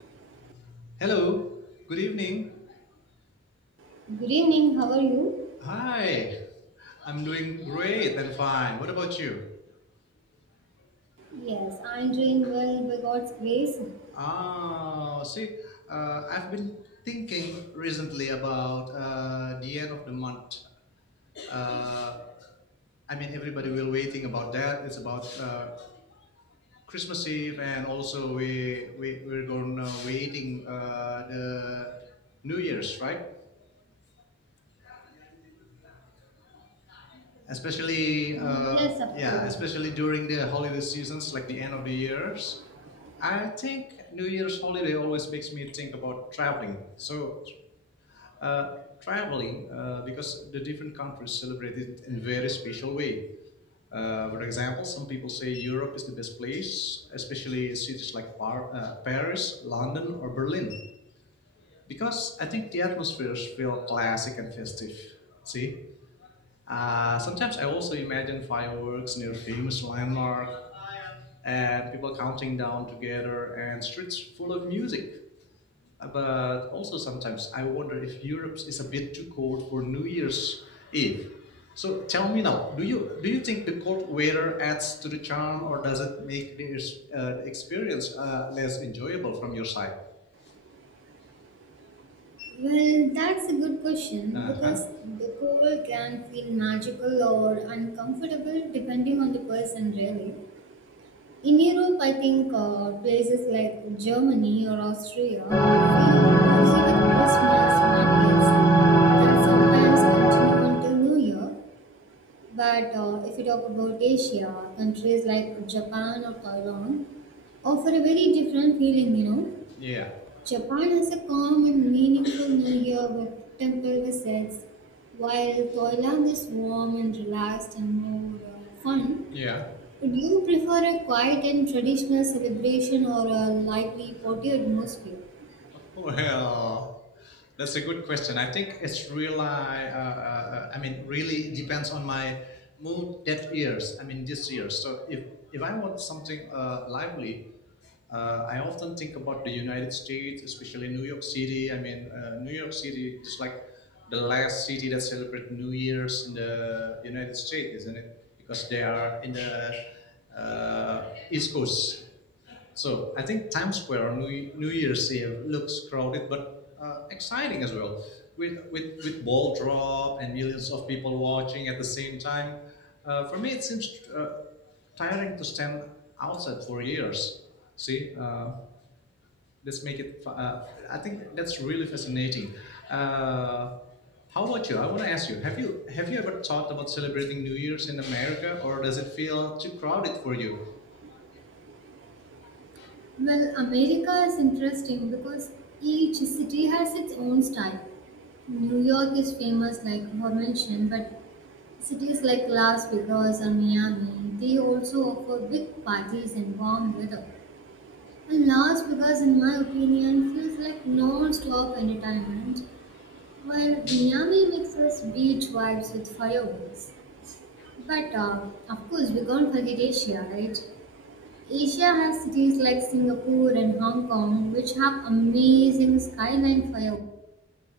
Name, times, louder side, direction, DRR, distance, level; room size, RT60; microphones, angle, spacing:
voice 1, 0.6-1.4 1.9-2.8 5.6-6.4 6.8-9.4 12.4-12.5 14.1-16.7 17.1-20.6 21.3-22.5 23.1-26.0 26.9-32.0 32.4-33.2 34.8-35.5 35.8-36.0 36.5-36.6 36.9-42.6 42.9-47.3 48.1-48.7 49.0-53.2 53.9-60.9 61.7-65.1 65.4-65.8 66.7-75.0 76.0-89.9 92.4-92.5 94.3-94.9 95.2-95.6 119.8-120.5 122.2-122.8 128.8-128.9 129.3-130.0 133.9-134.0 134.3-134.5 135.7-136.9 137.2-147.4 148.1-153.5 154.0-158.0 158.5-162.1 162.5-166.4 166.8-172.6 173.0-174.3 174.9-175.9 176.2-177.3 177.8-178.6 179.6-183.7 184.3-190.8 191.1-191.2 192.4-192.9 210.7-210.8 211.5-211.9 213.9-214.1 217.6-217.9, left 3 dB, 60° left, 5 dB, 0.6 m, -31 dB
voice 2, 4.1-5.3 11.3-13.9 38.4-39.5 92.5-94.8 95.0-100.4 101.4-105.6 106.0-108.4 109.1-111.6 112.5-117.0 117.6-119.5 120.5-123.3 123.6-124.5 125.1-129.2 130.0-135.2 191.0-191.1 193.1-195.4 195.8-197.8 198.1-198.2 198.5-201.3 201.7-212.6 213.4-216.8 217.2-220.7 221.0-227.0, right 3 dB, 75° right, 6 dB, 0.5 m, -25 dB
sound 1, 105.5-110.9, right 1 dB, 15° left, 0.6 m, -18 dB
7.3 x 2.6 x 2.4 m, 0.90 s
head